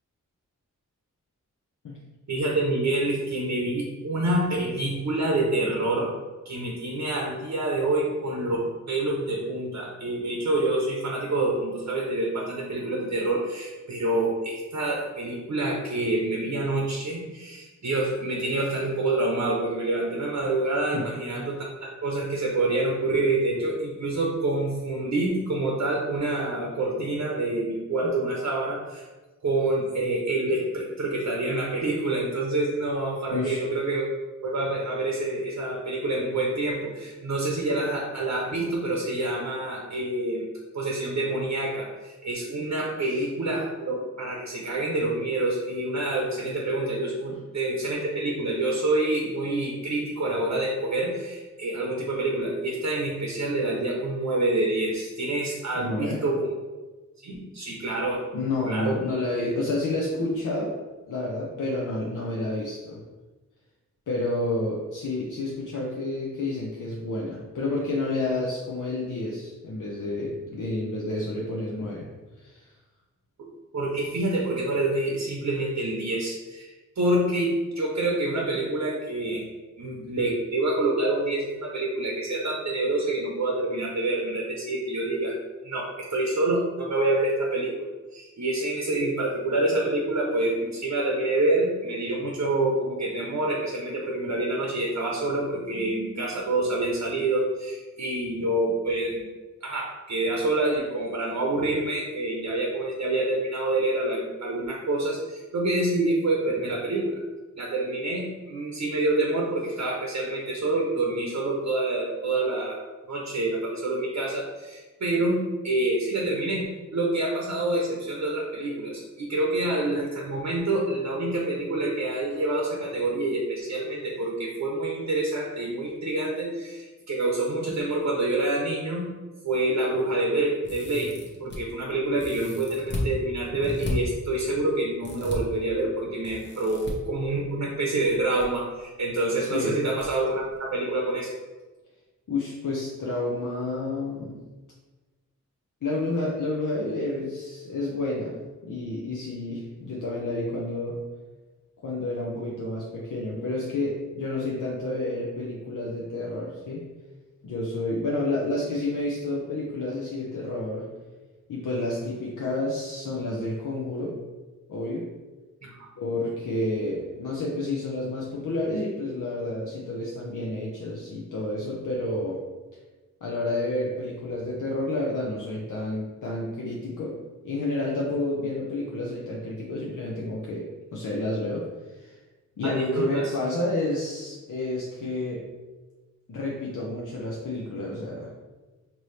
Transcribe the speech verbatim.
Fíjate, Miguel, que me vi una película de terror que me tiene al día de hoy con los pelos de punta. Eh, de hecho, yo soy fanático, como tú sabes, de ver bastantes películas de terror, pero esta película que me vi anoche, Dios, me tiene bastante un poco traumado porque me levanté en la madrugada imaginando tantas cosas que se podrían ocurrir y de hecho incluso confundí como tal una cortina de mi cuarto, una sábana con eh, el espectro que salía en la película. Entonces, no, ¿para qué? No Ush. creo que vuelva a ver, a ver ese, esa película en un buen tiempo. No sé si ya la, la has visto, pero se llama eh, Posesión Demoníaca. Es una película pero para que se caguen de los miedos. Y una excelente pregunta, yo, de excelente película. Yo soy muy crítico a la hora de escoger eh, algún tipo de película. Y esta en especial le daría un nueve de diez. ¿Tienes al ¿Nueve? visto un... Sí, sí, claro, No, claro. no la he, o sea, sí la he escuchado, la verdad, pero no, no me la he visto. Pero sí, sí he escuchado que, que dicen que es buena. Pero ¿por qué no le das como el diez en vez de, de- en vez de eso le pones nueve? Porque fíjate por qué no le doy simplemente el diez. Porque yo creo que una película que mm, le deba colocar un diez es una película que sea tan tenebrosa que no pueda terminar de vérmela. Es decir, que yo diga, no, estoy solo, no me voy a ver esta película. Y ese, en, ese, en particular esa película, pues sí me la terminé de ver, me dio mucho como que temor, especialmente porque me la vi en la noche y estaba solo, porque en mi casa todos habían salido y yo pues ajá, quedé a solas y como para no aburrirme, eh, ya, había, come- ya había terminado de leer al- algunas cosas, lo que decidí fue verme la película. La terminé, mm, sí me dio temor porque estaba especialmente solo, dormí solo toda, toda la noche, la pasé solo en mi casa, pero eh, sí la terminé. Lo que ha pasado a excepción de otras películas. Y creo que al- hasta el momento la única película que ha llevado esa categoría y especialmente porque fue muy interesante y muy intrigante que causó mucho temor cuando yo era niño fue La Bruja de Blair, de Blair, porque fue una película que yo no pude ter- terminar de ver y estoy seguro que no la volvería a ver porque me provocó como un- una especie de trauma. Entonces, no sé si Sí. te ha pasado alguna una película con eso. Ush, pues trauma. La bruja, la bruja de Blair es, es buena. Y, y sí, yo también la vi cuando, cuando era un poquito más pequeño. Pero es que yo no soy tanto de ver películas de terror, ¿sí? Yo soy, bueno, la- las que sí me he visto películas así de terror. Y pues las típicas son las del Conjuro, obvio. Porque, no sé, pues sí son las más populares y pues la verdad siento que están bien hechas y todo eso, pero a la hora de ver películas de terror, la verdad no soy tan, tan crítico. Y en general tampoco viendo películas soy tan crítico, simplemente como que, no sé, las veo. Y ¿La algo que me disfrutas? pasa es, es que repito mucho las películas, o sea...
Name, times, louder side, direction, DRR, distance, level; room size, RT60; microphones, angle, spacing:
voice 1, 2.3-6.1 6.4-29.1 29.4-34.0 34.4-40.4 40.7-56.5 57.2-58.2 58.7-59.0 73.4-79.5 79.8-85.4 85.6-99.2 99.6-107.2 107.5-112.8 113.1-115.4 115.6-129.0 129.4-131.1 131.4-141.3 165.6-165.9 182.6-183.3, right 2 dB, 60° right, -1 dB, 0.7 m, -27 dB
voice 2, 33.3-33.6 43.1-43.2 55.7-56.2 58.3-60.7 61.1-63.0 64.1-72.1 72.4-72.6 139.4-139.8 142.3-144.4 145.8-148.3 148.6-151.0 151.8-156.8 157.4-160.9 161.5-164.1 164.7-165.0 166.0-172.4 173.2-177.1 177.4-180.7 180.9-181.6 181.9-182.2 182.6-185.4 186.3-188.3, left 2 dB, 70° left, -4 dB, 0.7 m, -30 dB
Whiteboard marker cap-off, 130.6-131.6 132.2-133.1 133.6-133.9 135.0-135.4 136.2-136.9 138.0-138.5 138.7-138.8 140.0-140.1 140.5-140.6, left 1 dB, 35° left, 0.9 m, -35 dB
4.5 x 2.7 x 3.1 m, 1.2 s
wide cardioid pair, 85°, 32 cm